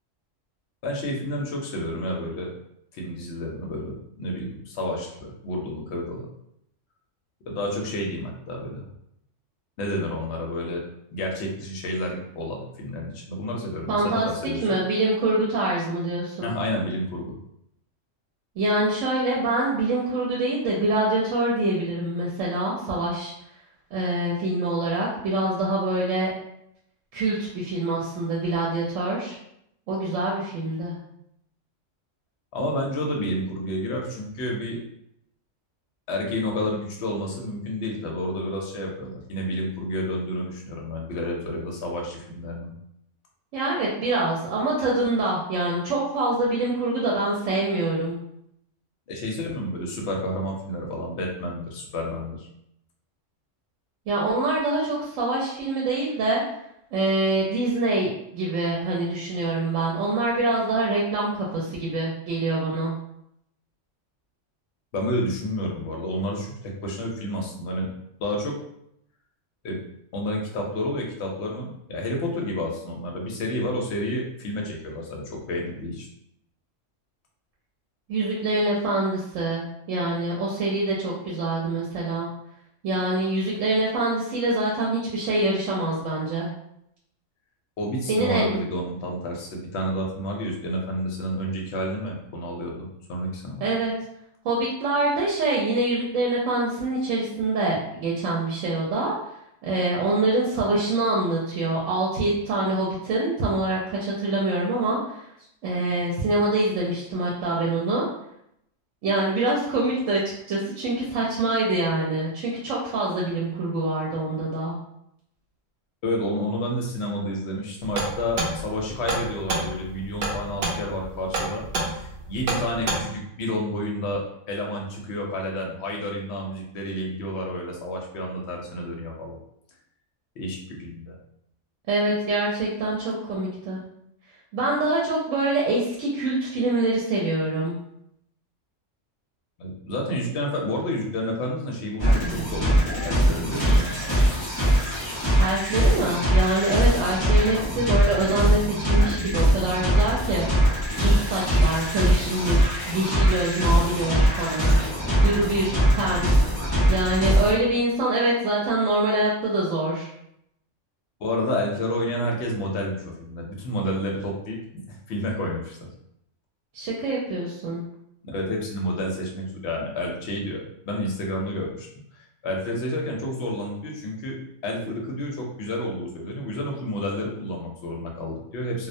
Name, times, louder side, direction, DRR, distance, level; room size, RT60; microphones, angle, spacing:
voice 1, 0.8-2.5 2.9-6.3 7.5-8.9 9.8-10.8 11.1-14.7 16.4-17.4 32.5-34.8 36.1-42.7 49.1-52.5 64.9-67.9 68.2-68.5 69.6-69.8 70.1-76.1 87.8-93.6 116.0-129.4 130.4-131.2 139.6-144.0 161.2-165.8 168.2-171.9 172.4-174.4 174.6-178.9, left 1 dB, 65° left, 0 dB, 0.8 m, -30 dB
voice 2, 13.9-14.3 14.6-16.5 18.6-23.3 23.9-26.3 27.1-29.4 29.9-31.0 43.5-48.2 54.1-56.4 56.9-62.9 78.1-82.3 82.8-86.5 88.1-88.5 93.6-93.9 94.4-99.1 99.6-105.0 105.6-108.0 109.0-110.2 110.5-114.7 131.9-133.8 134.5-137.8 145.4-150.6 151.0-154.8 155.2-156.3 156.9-160.1 166.7-167.8, right 2 dB, 80° right, -4 dB, 0.9 m, -25 dB
sound 1, 117.9-123.0, right 2 dB, 65° right, 0.6 m, -28 dB
sound 2, 142.0-157.5, right 1 dB, 25° left, 0.6 m, -22 dB
2.3 x 2.1 x 2.5 m, 0.76 s
omnidirectional pair, 1.3 m